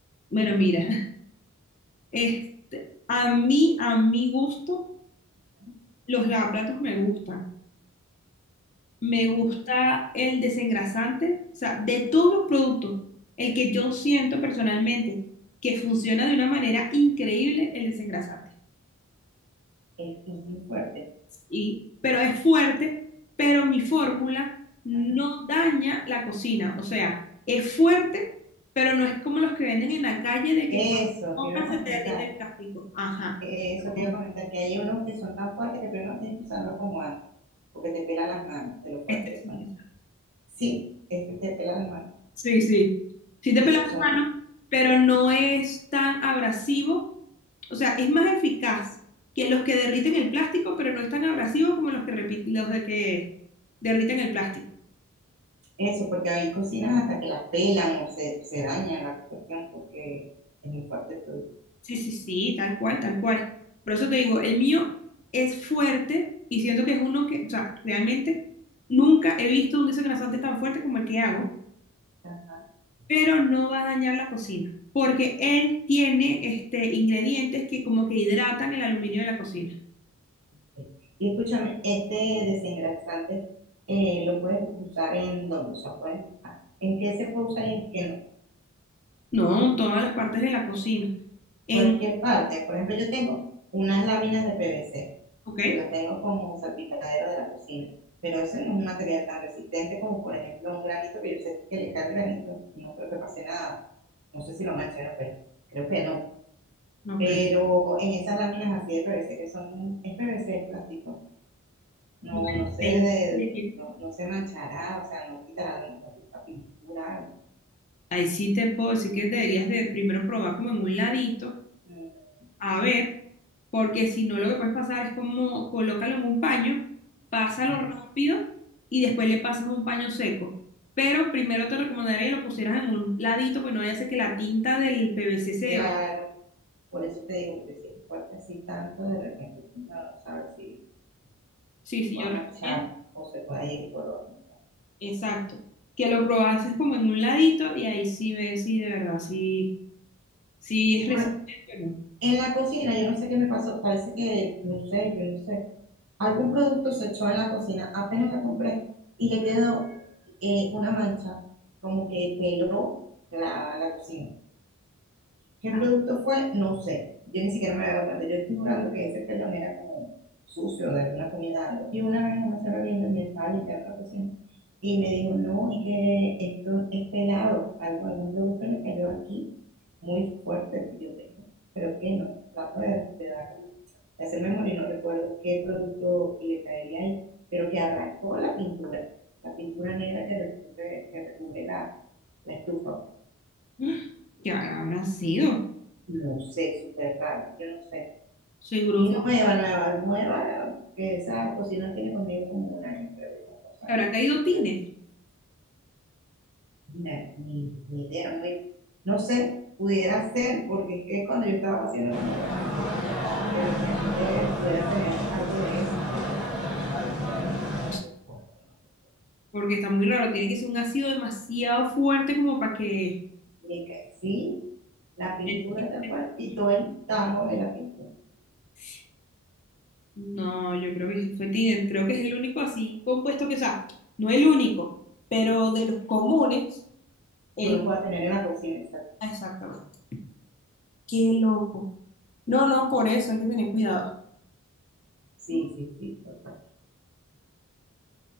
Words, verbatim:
Bueno, mira, este, a mí, a mi gusto, los lavaplatos me gustan. Me gusta el desengrasante, o sea, de todos los productos, el que yo siento personalmente que funciona de una manera increíble, el desengrasante. Es, es muy fuerte. Y, pero es fuerte, pero mi fórmula no daña la cocina. O sea, es fuerte, pero no es como los que venden en la calle de que Eso, quiero compras se te derrite el comentar. plástico. Ajá. Eso quiero comentar, que hay unos que son tan fuertes que primero tienes que usarlo como antes, porque te pelan las manos, de lo fuertes que Este, son. Sí, este te pelan las manos. sí, sí. Sí te pelas Esos las son. manos, pero no es tan abrasivo. O sea, es más eficaz que los que derriten el plástico, pero no es tan abrasivo como los que, repi- los de que derriten el plástico. Eso, porque hay cocinas hasta que las pelan o se, se dañan la cuestión porque es muy fuerte el producto. Sí, sí, sí, tal cual, tal cual. Por eso te digo, el mío es fuerte y siento que es uno que, o sea, realmente nunca he visto un desengrasante tan fuerte como el que hago, Ajá. pero no va a dañar la cocina, porque él tiene este, ingredientes que como que hidratan el aluminio de la cocina. Y escúchame, este desengrasante eh, lo puedes usar en dónde, o sea, puedes- ah, ¿en qué se puede usar y en qué no? No, todas las partes de la cocina. En, Cualquier parte. Por ejemplo, yo tengo unas láminas de P V C, ¿ok? que las tengo como salpicadero de la cocina, pero ese no es un material tan resistente como, por ejemplo, un granito, que yo sé que le cae el granito, no creo que pase nada. No sé si lo mancha, pero creo que no. Ok. Pero en esas láminas así de P V C, que son, es P V C, es plástico, no, no se, de- no, no se manchará, o sea, no quitará la, la pintura. Ahí sí te puedo decir que deberías de primero probar como en un ladito, Mm, a ver, porque si no lo que puedes pasar es como colócalo en un paño, pásalo mm, rápido y después le pasas un paño seco. Pero primero te recomendaría que lo pusieras en un ladito, pues no vaya a ser que la tinta del P V C se vaya. Claro, por eso te digo que si es fuerte así tanto, de repente uno no sabe si Sí, sí, va yo a recomiendo. manchar o se puede ir por otro. Exacto. Que lo probases como en un ladito y ahí sí ves si de verdad sí, sí es Bueno, resistente o no. en la cocina, yo no sé qué me pasó, parece que, no sé, yo no sé, algún producto se echó en la cocina, apenas la compré y le quedó eh, una mancha, como que peló la, la cocina. ¿Qué producto fue? No sé, yo ni siquiera me había dado cuenta, yo estoy jurando que ese pelón era como sucio de alguna comida, algo. Y una vez una señora viendo me estaba limpiando la cocina y me dijo, no, es que esto es pelado, algo, algún producto le cayó aquí, muy fuerte, y yo dije, pero qué no, trato de, de dar, de hacer memoria y no recuerdo qué producto le caería ahí, pero que arrancó la pintura, la pintura negra que recubre, que recubre la, la estufa. ¿Qué habrá sido? No sé, súper raro, yo no sé. Y Seguro nueva, nueva, nueva, que esa cocina tiene conmigo como un año, creo que no sé. habrá caído tiner. Mira, ni, ni idea, muy- no sé, pudiera ser, porque es que cuando yo estaba haciendo la comida, de repente pudiera tener algo de eso. Porque está muy raro, tiene que ser un ácido demasiado fuerte como para que... Y que sí, la pintura tal cual, y todo el tajo de la pintura. No, yo creo que sí fue tiner, creo que es el único así compuesto que, o sea, no el único, pero de los comunes, Yo lo el... puedo tener en la cocina, exacto. Exactamente. Qué loco. No, no, por eso hay que tener cuidado. Sí, sí, sí, total.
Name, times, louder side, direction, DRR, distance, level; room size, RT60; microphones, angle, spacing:
voice 1, 0.3-1.0 2.1-2.4 2.7-2.8 3.1-4.8 6.1-7.5 9.0-12.9 13.4-15.2 15.6-18.4 21.5-21.8 22.0-22.9 23.4-24.5 24.8-27.2 27.5-28.3 28.8-30.8 31.4-32.3 32.6-32.7 32.9-33.3 34.0-34.1 39.1-39.2 39.4-39.6 42.4-42.9 43.4-44.2 44.7-47.0 47.7-48.8 49.4-53.2 53.8-54.6 61.9-63.4 63.9-64.9 65.3-66.2 66.5-68.4 68.9-71.5 73.1-74.7 74.9-79.7 89.3-91.1 91.7-91.9 95.5-95.8 107.0-107.4 112.3-112.5 112.8-113.0 113.3-113.6 118.1-121.5 122.6-123.1 123.7-126.8 127.3-127.9 128.2-128.4 128.9-130.5 131.0-135.9 141.9-142.8 145.0-145.4 146.0-149.7 150.6-151.2 151.7-151.9 193.8-194.1 194.4-195.6 198.6-199.2 203.9-204.8 217.9-218.0 219.5-223.1 225.5-225.6 226.5-226.6 228.8-229.0 230.2-233.8 234.2-234.9 235.3-236.6 237.6-237.8 239.2-239.8 241.1-241.8 242.5-244.1 245.5-245.6, left 2 dB, 35° left, 1 dB, 0.6 m, -25 dB
voice 2, 20.0-21.0 25.1-25.2 30.7-32.3 33.4-37.2 37.7-39.2 39.5-39.6 40.6-40.8 41.1-42.1 43.6-44.1 55.8-60.2 60.6-61.4 72.2-72.6 80.8-80.9 81.2-83.4 83.9-86.6 86.8-88.2 91.7-93.4 93.7-95.1 95.7-97.9 98.2-103.8 104.3-105.3 105.7-106.2 107.2-111.2 112.2-117.2 121.9-122.3 127.7-127.9 135.6-136.3 136.9-139.5 139.7-140.8 142.0-142.9 143.1-144.2 144.5-144.6 151.1-151.3 152.2-155.6 156.2-158.8 159.2-160.1 160.4-161.4 161.8-163.0 163.3-164.3 165.6-167.0 167.3-170.1 170.5-174.3 174.8-179.4 180.0-181.1 181.7-183.7 184.2-187.2 187.5-189.0 189.4-190.5 190.8-191.9 192.4-193.0 196.1-198.1 199.0-203.9 206.9-208.5 209.0-209.5 209.8-212.8 213.5-216.4 217.8-218.4 223.6-224.6 225.2-228.1 237.6-239.0 245.5-246.5, equal, 75° right, -1 dB, 1.0 m, -29 dB
sound 1, 212.1-218.0, equal, 5° right, 0.7 m, -29 dB
4.6 x 2.1 x 2.7 m, 0.65 s
head